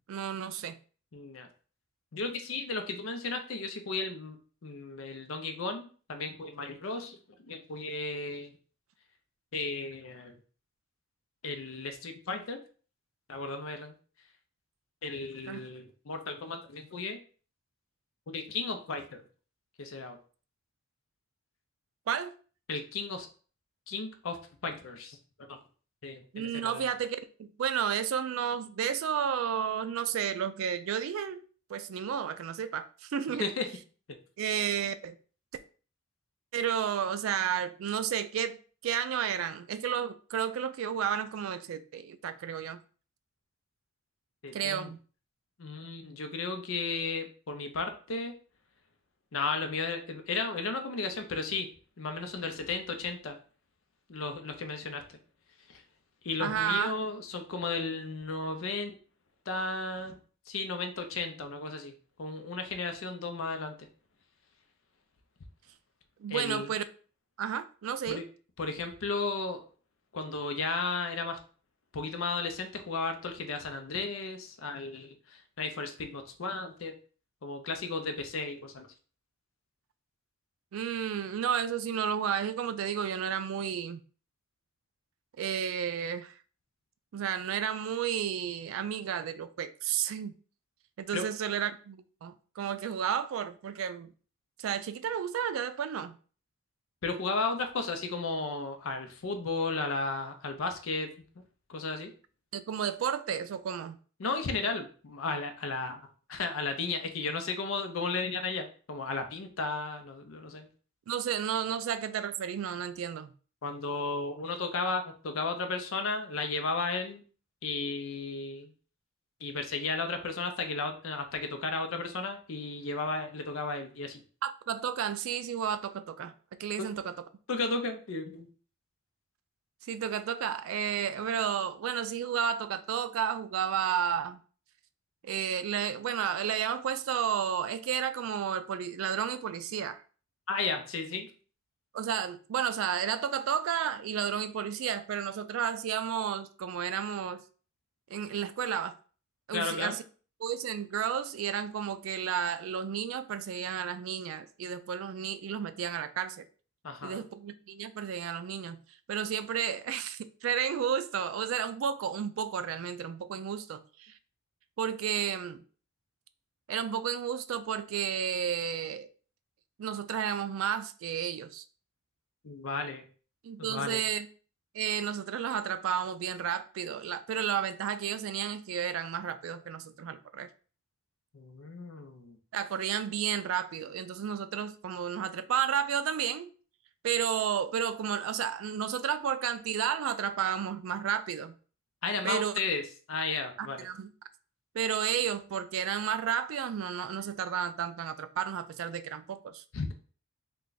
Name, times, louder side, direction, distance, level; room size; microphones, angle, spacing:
voice 1, 0.1-0.8 15.5-15.6 22.1-22.3 26.3-33.5 34.4-35.2 35.5-35.6 36.5-38.6 38.8-42.8 44.5-45.0 56.4-56.9 66.2-66.8 67.4-68.2 80.7-84.0 85.4-86.4 87.1-90.3 91.0-94.1 94.6-96.2 102.5-104.0 111.1-113.3 124.4-127.1 129.9-134.4 135.2-140.0 141.9-147.5 148.1-149.0 149.5-150.0 150.4-156.5 157.0-158.8 159.1-164.1 164.8-165.6 166.7-169.1 169.8-171.6 173.4-174.3 174.7-180.5 182.5-186.5 187.0-191.6 192.2-192.6 193.6-194.1 194.7-199.6, right 8 dB, 85° right, 0.3 m, -32 dB
voice 2, 1.1-1.5 2.1-8.6 9.5-10.3 11.4-12.6 13.3-13.9 15.0-17.2 18.3-19.2 19.8-20.2 22.7-23.3 23.9-25.2 25.5-25.6 26.0-26.9 33.3-33.7 34.4-34.6 44.4-44.9 45.6-48.3 49.3-51.7 52.0-53.4 54.1-55.2 55.7-55.8 56.2-59.0 59.5-60.2 60.5-61.9 62.2-63.8 66.3-66.7 68.1-68.2 68.6-69.6 70.1-71.4 71.9-76.9 77.4-78.9 91.1-91.3 97.0-101.1 101.7-102.1 104.2-106.0 106.3-110.7 113.6-117.2 117.6-118.7 119.4-124.2 126.8-126.9 127.5-128.5 140.5-141.3 149.5-150.0 156.8-157.2 172.4-173.0 173.6-174.0 181.3-182.4 192.0-192.8 193.1-193.9 199.7-199.9, left 3 dB, 90° left, 0.6 m, -34 dB
3.3 x 2.3 x 3.9 m
head